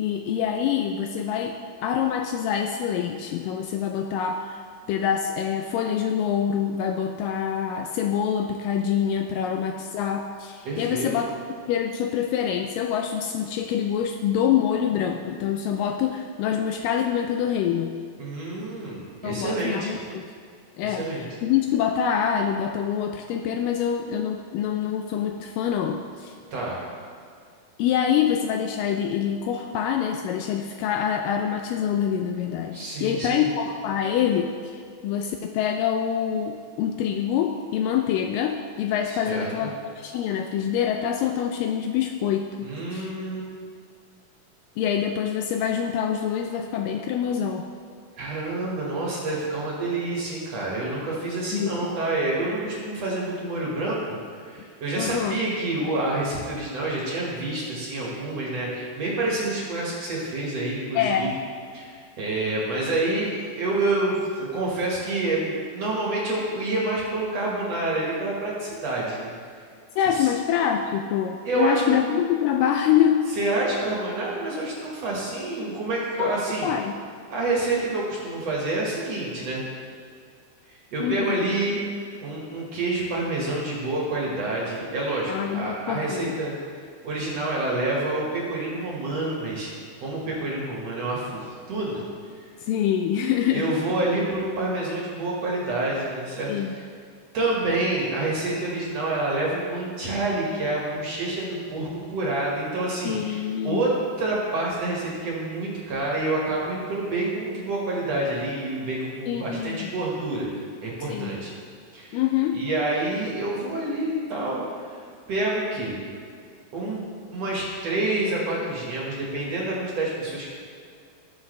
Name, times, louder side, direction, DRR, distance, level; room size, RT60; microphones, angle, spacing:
voice 1, 0.0-1.6 1.8-4.6 4.9-11.3 11.7-18.0 19.2-20.2 20.8-26.4 27.8-43.1 44.8-47.7 51.5-52.0 55.0-55.4 60.9-61.3 70.0-73.3 76.2-76.9 81.0-81.4 85.3-86.3 92.7-93.8 96.5-96.8 103.0-103.8 109.3-109.9 111.1-111.3 112.1-112.6, left 8 dB, 80° left, 4 dB, 2.0 m, -25 dB
voice 2, 10.6-11.1 18.2-20.0 20.8-21.3 26.5-26.8 32.7-33.5 39.1-39.7 42.6-43.4 48.2-54.0 54.3-61.3 61.7-69.3 70.1-70.3 71.4-72.0 73.4-76.7 77.3-79.6 80.7-81.8 82.2-86.5 87.0-89.7 90.0-92.0 93.5-96.8 97.3-110.5 110.8-111.5 111.9-112.2 112.5-114.9 115.3-116.0 116.7-117.0 117.3-120.5, right 2 dB, 55° right, -4 dB, 2.4 m, -28 dB
17.5 x 6.0 x 3.3 m, 2.2 s
omnidirectional pair, 4.2 m